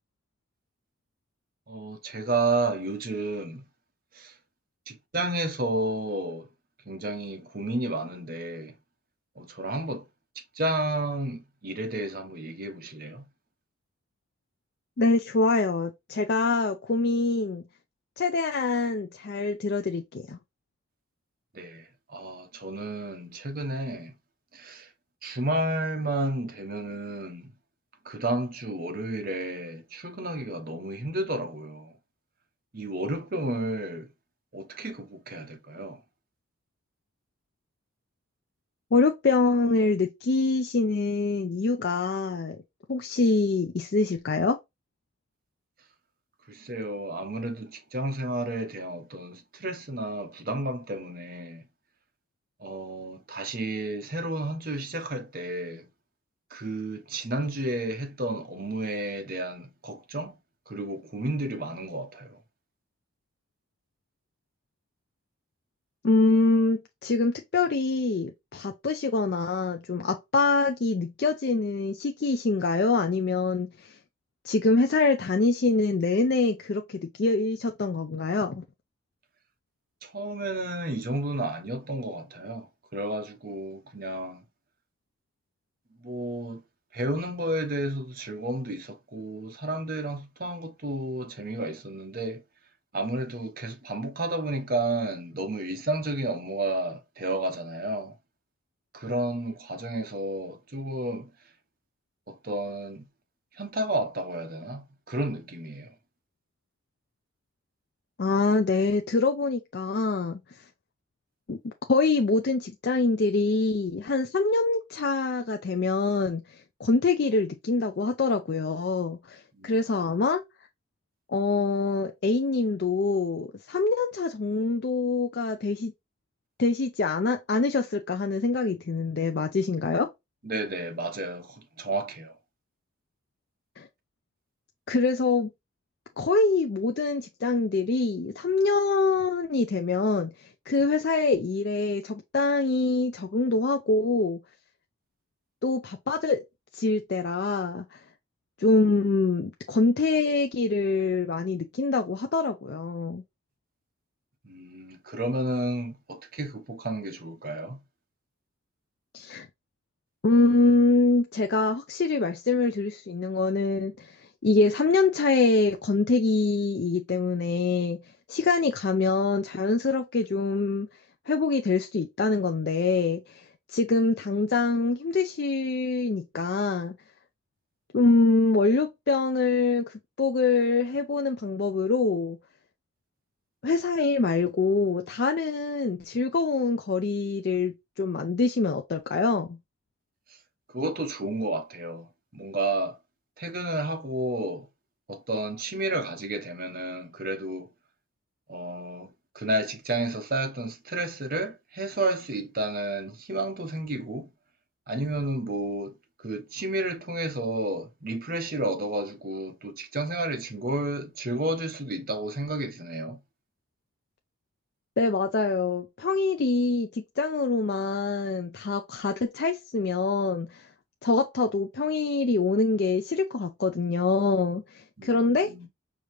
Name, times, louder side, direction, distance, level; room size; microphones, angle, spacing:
voice 1, 1.7-3.6 4.1-4.3 4.9-6.5 6.9-8.7 9.4-10.1 10.5-13.3 21.5-24.2 24.5-24.9 25.2-27.5 28.0-31.9 32.7-34.1 34.5-36.0 46.5-51.7 52.6-55.8 56.5-60.4 60.7-62.4 80.0-84.4 86.0-86.6 86.9-92.4 92.9-98.2 98.9-101.3 102.3-103.1 103.5-105.9 119.5-120.2 130.4-132.3 154.4-157.8 190.7-192.1 192.3-193.0 193.4-194.7 195.1-197.7 198.5-204.3 204.9-213.2 225.0-225.7, right 1 dB, 45° right, 0.9 m, -31 dB
voice 2, 15.0-17.6 18.2-20.4 38.9-42.6 42.9-44.6 66.0-73.7 74.4-78.6 108.2-110.4 111.5-116.4 116.8-120.4 121.3-125.9 126.6-130.1 133.8-133.9 134.9-135.5 136.2-140.3 140.7-144.4 145.6-146.4 146.7-148.0 148.6-153.2 159.1-159.5 160.2-164.2 164.4-168.0 168.3-170.9 171.3-173.4 173.7-176.9 177.9-182.4 183.6-189.6 215.0-220.7 221.0-225.5, left 3 dB, 55° left, 0.4 m, -25 dB
5.0 x 2.8 x 3.0 m
head